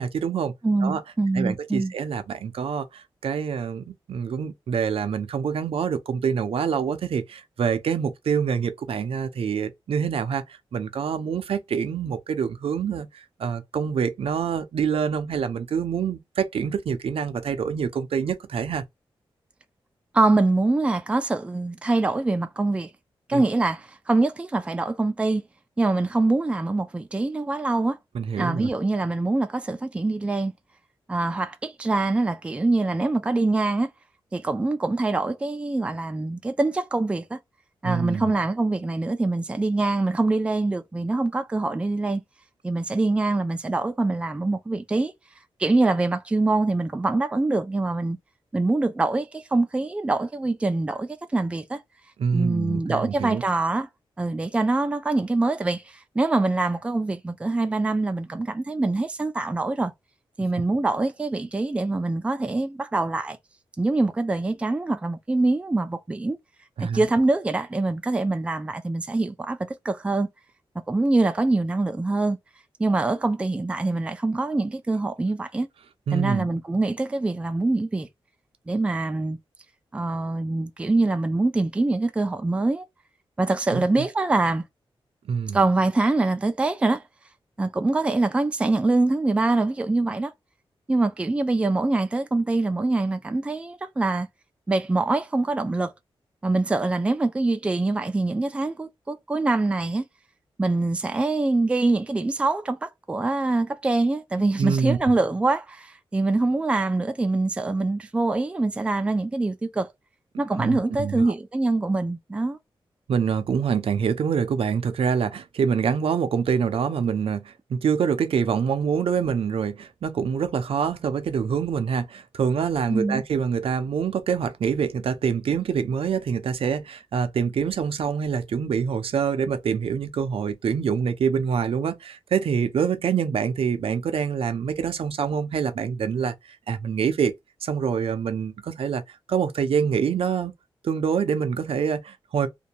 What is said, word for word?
chứ, đúng hông? Ừm, Đó, nãy ừm, bạn có chia ừm. sẻ là bạn có cái, ơ, ừm, vấn đề là mình không có gắn bó được công ty nào quá lâu á, thế thì về cái mục tiêu nghề nghiệp của bạn, ơ, thì như thế nào ha? Mình có muốn phát triển một cái đường hướng, ơ, ờ, công việc nó đi lên hông? Hay là mình cứ muốn phát triển rất nhiều kỹ năng và thay đổi nhiều công ty nhất có thể ha? Ờ, mình muốn là có sự thay đổi về mặt công việc, có Ừm. nghĩa là không nhất thiết là phải đổi công ty, nhưng mà mình không muốn làm ở một vị trí nó quá lâu á. Mình hiểu Ờ, ví rồi. dụ như là mình muốn là có sự phát triển đi lên, ờ, hoặc ít ra nó là, kiểu như là, nếu mà có đi ngang á, thì cũng cũng thay đổi cái, gọi là, cái tính chất công việc á. Ờ, mình không Ừm. làm cái công việc này nữa thì mình sẽ đi ngang, mình không đi lên được vì nó hông có cơ hội để đi lên, thì mình sẽ đi ngang là mình sẽ đổi qua mình làm ở một cái vị trí, kiểu như là, về mặt chuyên môn thì mình cũng vẫn đáp ứng được, nhưng mà mình mình muốn được đổi cái không khí, đổi cái quy trình, đổi cái cách làm việc á, Ừm, ừm, OK, đổi mình cái vai hiểu. trò á, ừ, để cho nó nó có những cái mới. Tại vì nếu mà mình làm một cái công việc mà cỡ hai ba năm là mình cũng cảm thấy mình hết sáng tạo nổi rồi, thì mình muốn đổi cái vị trí để mà mình có thể bắt đầu lại, giống như một cái tờ giấy trắng hoặc là một cái miếng mà bọt biển, À à, chưa há. thấm nước vậy đó, để mình có thể mình làm lại thì mình sẽ hiệu quả và tích cực hơn, và cũng như là có nhiều năng lượng hơn. Nhưng mà ở công ty hiện tại thì mình lại không có những cái cơ hội như vậy á, thành ra là Ừm. mình cũng nghĩ tới cái việc là muốn nghỉ việc để mà, ờ, kiểu như là, mình muốn tìm kiếm những cái cơ hội mới á. Và thực sự là OK. biết á là Ừm. còn vài tháng nữa là tới Tết rồi đó, ờ, cũng có thể là có sẽ nhận lương tháng mười ba rồi, ví dụ như vậy đó. Nhưng mà, kiểu như, bây giờ mỗi ngày tới công ty là mỗi ngày mà cảm thấy rất là mệt mỏi, không có động lực, và mình sợ là nếu mà cứ duy trì như vậy thì những cái tháng cuối cuối cuối năm này á, mình sẽ ghi những cái điểm xấu trong mắt của cấp trên á, tại vì mình thiếu năng Ừm. lượng quá, thì mình hông muốn làm nữa thì mình sợ mình vô ý mình sẽ làm ra những cái điều tiêu cực, nó cũng ảnh Ừm, hưởng tới mình thương hiểu. hiệu cá nhân của mình, đó. Mình, ờ, cũng hoàn toàn hiểu cái vấn đề của bạn. Thực ra là khi mình gắn bó một công ty nào đó mà mình, ờ, chưa có được cái kỳ vọng mong muốn đối với mình, rồi nó cũng rất là khó so với cái đường hướng của mình ha. Thường á là người ta Ừm. khi mà người ta muốn có kế hoạch nghỉ việc, người ta tìm kiếm cái việc mới á, thì người ta sẽ, ờ, tìm kiếm song song hay là chuẩn bị hồ sơ để mà tìm hiểu những cơ hội tuyển dụng này kia bên ngoài luôn á. Thế thì đối với cá nhân bạn thì bạn có đang làm mấy cái đó song song hông? Hay là bạn định là, à, mình nghỉ việc xong rồi, ờ, mình có thể là có một thời gian nghỉ nó tương đối để mình có thể, ơ, hồi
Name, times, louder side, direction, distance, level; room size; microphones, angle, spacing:
voice 1, 0.0-0.5 0.8-1.0 1.3-18.8 23.3-23.4 28.1-28.7 37.8-38.3 52.2-53.4 66.8-67.0 76.1-76.5 83.7-84.1 85.2-85.6 104.4-105.1 110.6-111.3 113.1-137.3 137.6-140.5 140.8-142.5, right 7 dB, 80° right, 0.5 m, -26 dB
voice 2, 0.6-1.9 20.1-22.9 23.3-25.5 25.8-28.0 28.4-30.5 31.1-33.9 34.3-37.4 37.8-42.2 42.6-45.1 45.6-48.2 48.5-51.8 52.3-53.9 54.2-59.9 60.4-63.4 63.8-66.4 66.8-69.6 69.8-70.3 70.9-72.4 72.8-75.7 76.1-78.1 78.7-79.4 79.9-82.9 83.4-84.6 85.5-87.0 87.6-90.3 90.9-94.3 94.7-95.9 96.4-100.1 100.6-109.9 110.4-112.6 122.9-123.2, right 2 dB, 10° right, 0.3 m, -24 dB
2.5 x 2.2 x 2.8 m
wide cardioid pair, 155°, 10 cm